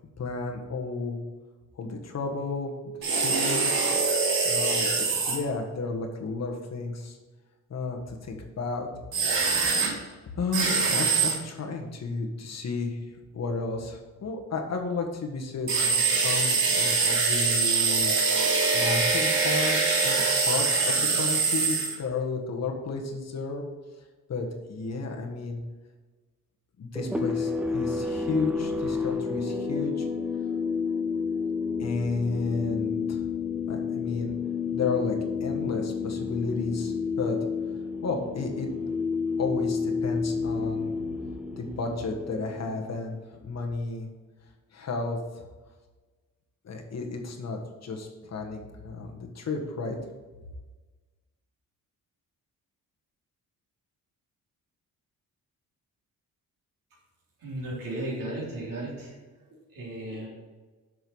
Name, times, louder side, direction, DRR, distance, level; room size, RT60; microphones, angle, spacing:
voice 1, 0.2-1.2 1.8-2.7 3.2-3.7 4.4-7.2 7.7-8.9 9.8-18.1 18.7-23.6 24.3-25.6 26.8-30.1 31.8-33.2 33.7-34.3 34.7-37.4 38.0-38.7 39.4-40.9 41.5-44.1 44.7-45.4 46.6-50.0, left 3 dB, 50° left, 2 dB, 1.5 m, -32 dB
sound 1, 3.0-5.4 9.1-9.9 10.5-11.3 15.7-21.9, right 4 dB, 85° right, 2.2 m, -24 dB
sound 2, 27.0-43.2, left 5 dB, 5° right, 0.5 m, -30 dB
voice 2, 57.4-59.1 59.7-60.3, right 1 dB, 70° right, -5 dB, 3.2 m, -35 dB
7.8 x 6.2 x 5.5 m, 1.3 s
wide cardioid pair, 175°, 35 cm